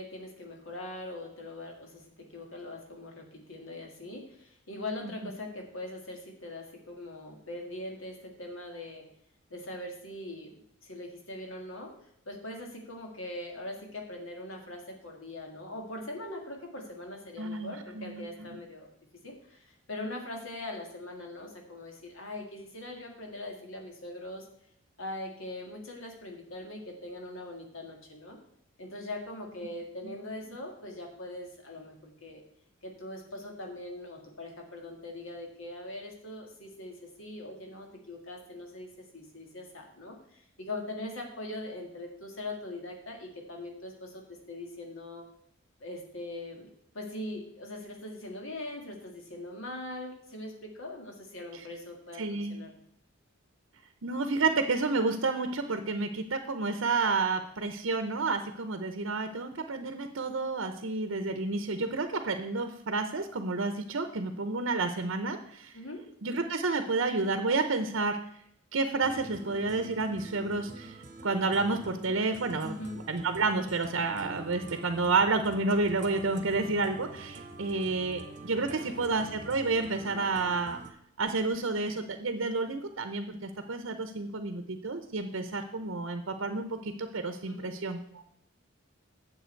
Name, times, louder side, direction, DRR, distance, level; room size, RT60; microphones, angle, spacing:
voice 1, 0.0-9.1 9.5-11.9 12.3-18.9 19.2-24.5 25.0-28.4 28.8-32.4 32.8-45.3 45.8-52.7 65.7-66.1 72.6-73.0 78.7-79.1 87.5-87.7, left 1 dB, 75° left, 2 dB, 2.1 m, -41 dB
voice 2, 17.4-18.2 30.0-30.2 51.5-51.6 52.2-52.6 54.0-65.7 66.2-68.2 68.7-71.0 71.2-72.7 73.1-80.8 81.2-88.2, right 3 dB, 70° right, 7 dB, 0.7 m, -30 dB
sound 1, 69.0-80.9, right 2 dB, 35° right, 0.9 m, -46 dB
9.5 x 7.5 x 4.5 m, 0.73 s
head